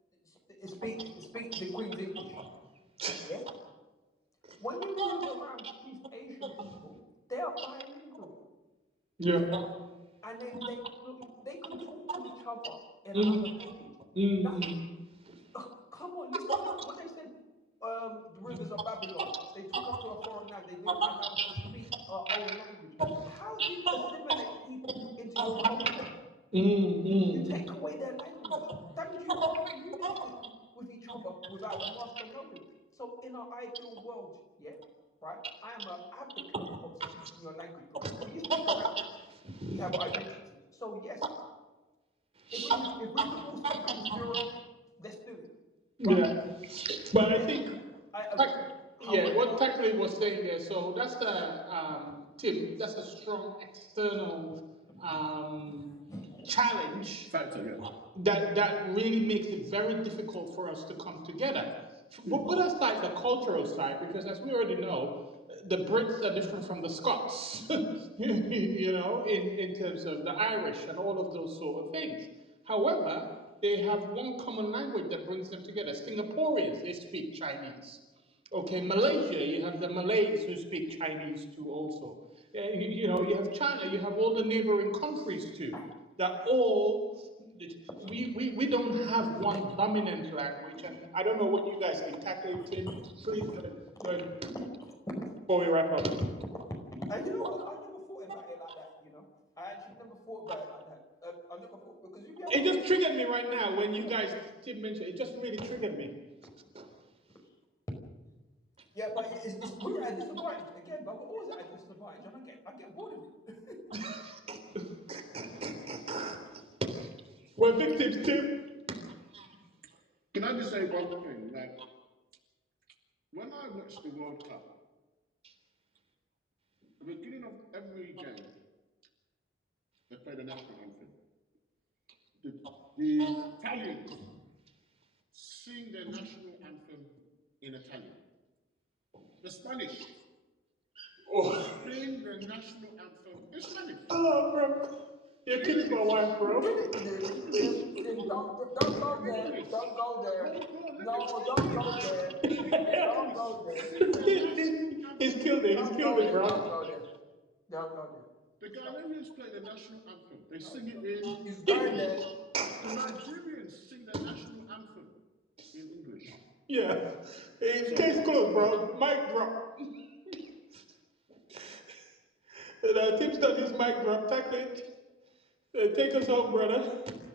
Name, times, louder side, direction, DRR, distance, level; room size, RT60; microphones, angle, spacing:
voice 1, 0.2-2.4 3.2-3.4 4.6-7.0 7.3-8.3 9.3-9.5 10.2-12.8 13.0-13.9 14.4-14.6 15.5-16.4 16.8-17.3 17.8-19.2 19.5-21.4 21.7-22.9 23.4-23.9 24.2-25.8 27.3-28.5 29.0-30.3 30.7-32.6 33.0-34.3 34.6-34.8 35.2-36.3 36.5-36.6 37.3-38.8 39.7-40.3 40.7-41.2 42.5-43.6 43.9-44.5 45.0-45.4 46.0-46.2 47.3-47.8 48.1-48.4 49.0-49.6 54.9-55.2 55.6-56.5 85.7-85.8 88.0-88.1 89.5-89.6 90.8-90.9 92.9-93.0 93.5-93.6 94.0-94.1 94.6-94.9 95.2-95.3 97.1-99.2 99.6-102.5 102.9-103.0 103.9-104.1 108.9-113.8 146.4-147.3 147.6-150.5 151.0-152.4 153.0-153.9 155.7-157.0 157.7-158.2 158.8-158.9 160.6-161.0 161.4-162.2, left 1 dB, 20° left, 3 dB, 4.9 m, -40 dB
voice 2, 3.0-3.3 4.5-4.6 5.0-5.2 6.4-6.7 9.2-9.7 12.1-12.2 13.1-13.7 14.1-14.8 15.3-15.4 16.5-16.6 18.5-18.6 19.7-19.8 20.9-21.7 22.3-22.4 23.0-24.0 24.3-24.4 24.9-25.1 25.4-25.5 25.8-25.9 26.5-27.5 28.5-28.8 29.3-29.5 30.0-30.2 31.1-31.2 31.7-31.9 36.5-36.6 37.0-37.1 38.0-38.1 38.5-38.8 39.4-39.8 42.5-42.8 43.2-43.3 43.6-44.4 46.0-46.3 46.6-47.7 48.4-48.5 49.0-54.6 55.0-55.9 56.5-57.3 58.2-61.7 62.1-65.2 65.5-72.2 72.7-73.3 73.6-78.0 78.5-82.1 82.5-85.8 86.2-87.1 87.5-87.8 88.0-92.9 93.2-93.5 94.0-94.3 95.5-96.2 97.4-97.5 102.5-104.3 104.6-106.1 106.7-106.9 113.9-116.6 116.9-117.0 117.6-118.6 133.2-133.5 136.1-136.2 141.0-142.0 143.6-143.8 144.1-145.0 145.5-146.6 147.2-148.4 148.8-148.9 151.6-152.1 152.5-153.1 153.8-154.8 155.2-156.6 161.2-161.3 161.7-161.8 162.5-163.0 164.1-164.3 165.6-165.7 166.3-166.4 166.7-170.8 171.5-172.1 172.5-174.7 175.7-177.2, right 1 dB, 35° right, 5 dB, 3.7 m, -31 dB
voice 3, 57.3-57.8 62.2-62.4 119.8-120.0 120.3-121.7 123.3-124.6 127.0-128.5 130.1-131.1 132.4-132.5 133.0-134.2 135.3-137.1 137.6-138.1 139.4-140.1 141.5-144.0 145.5-146.3 147.3-147.8 149.1-149.6 150.4-151.8 152.6-153.3 153.9-155.5 156.0-156.6 158.6-161.4 161.8-162.1 162.8-165.1 165.7-166.4 167.8-168.1 168.5-168.7, right 1 dB, 55° right, 2 dB, 2.9 m, -40 dB
29.0 x 16.0 x 6.5 m, 1.1 s
head